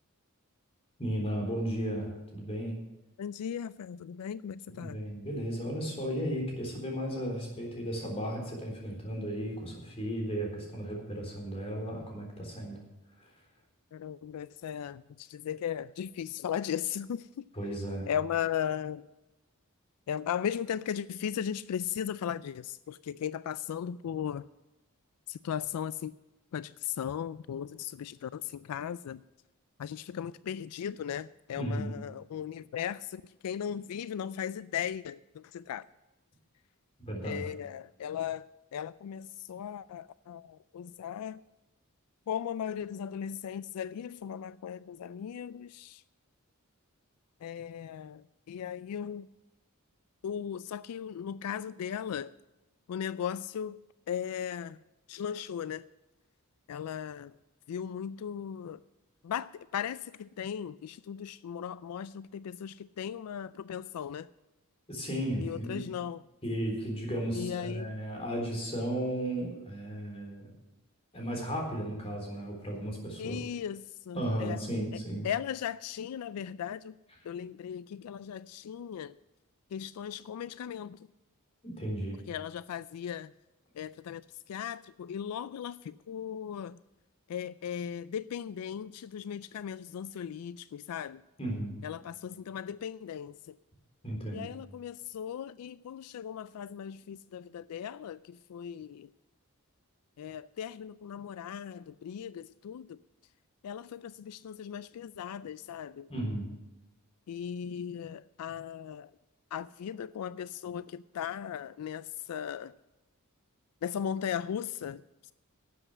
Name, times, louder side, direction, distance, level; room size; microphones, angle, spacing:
voice 1, 1.0-2.8 4.7-12.8 17.5-18.1 31.6-31.9 37.0-37.4 64.9-65.8 66.4-70.5 71.1-73.4 74.1-75.3 81.6-82.2 91.4-91.7 94.0-94.5 106.1-106.5, right 1 dB, 25° left, 3.8 m, -35 dB
voice 2, 3.2-5.0 13.9-17.5 18.1-19.0 20.1-24.5 25.3-26.1 26.5-29.2 29.8-35.8 37.2-38.5 38.7-41.4 42.3-46.0 47.4-49.3 50.2-52.3 52.9-53.8 54.1-54.8 55.1-55.9 56.7-57.3 57.7-58.8 59.2-64.3 65.4-66.2 67.3-67.9 73.2-74.6 75.2-76.9 77.2-79.1 79.7-81.1 82.3-83.3 83.8-86.8 87.3-91.2 91.8-93.6 94.3-99.1 100.2-103.0 103.6-106.1 107.3-109.1 109.5-112.7 113.8-115.3, left 8 dB, 85° left, 0.3 m, -37 dB
12.0 x 7.8 x 7.8 m
head